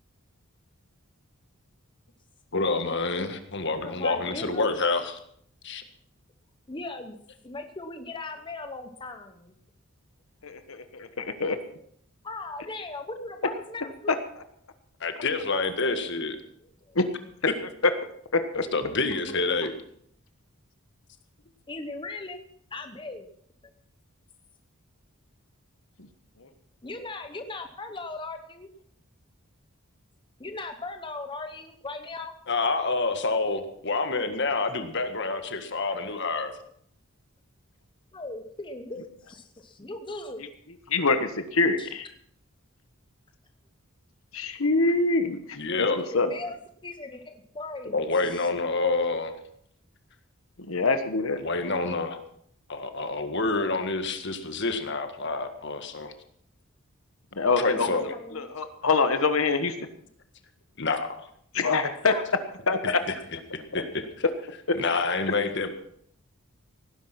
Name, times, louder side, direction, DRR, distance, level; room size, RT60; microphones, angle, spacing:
voice 1, 2.5-5.2 5.6-5.8 15.0-16.4 18.7-19.7 32.5-36.5 45.5-46.0 47.9-49.4 51.4-52.2 52.7-56.1 57.6-58.2 60.8-61.2 62.8-62.9 63.5-64.0 64.8-65.7, left 3 dB, 55° left, 8 dB, 1.7 m, -28 dB
voice 2, 3.8-4.7 6.7-7.1 7.4-9.6 12.2-14.1 16.6-17.0 21.7-23.3 23.6-23.7 26.8-28.7 30.4-32.3 38.1-40.5 41.8-41.9 46.0-46.6 46.8-48.5 57.5-58.5 62.1-62.2, left 2 dB, 20° left, 7 dB, 0.9 m, -38 dB
voice 3, 10.5-11.6 13.2-13.3 16.9-17.0 17.8-17.9 18.3-18.6 26.0-26.1 26.4-26.5 40.9-42.0 44.3-46.3 50.6-51.4 57.3-57.9 58.3-59.7 61.5-62.1 62.7-63.0 63.7-63.8, left 3 dB, 70° left, 9 dB, 1.3 m, -25 dB
17.5 x 10.5 x 5.9 m, 0.67 s
head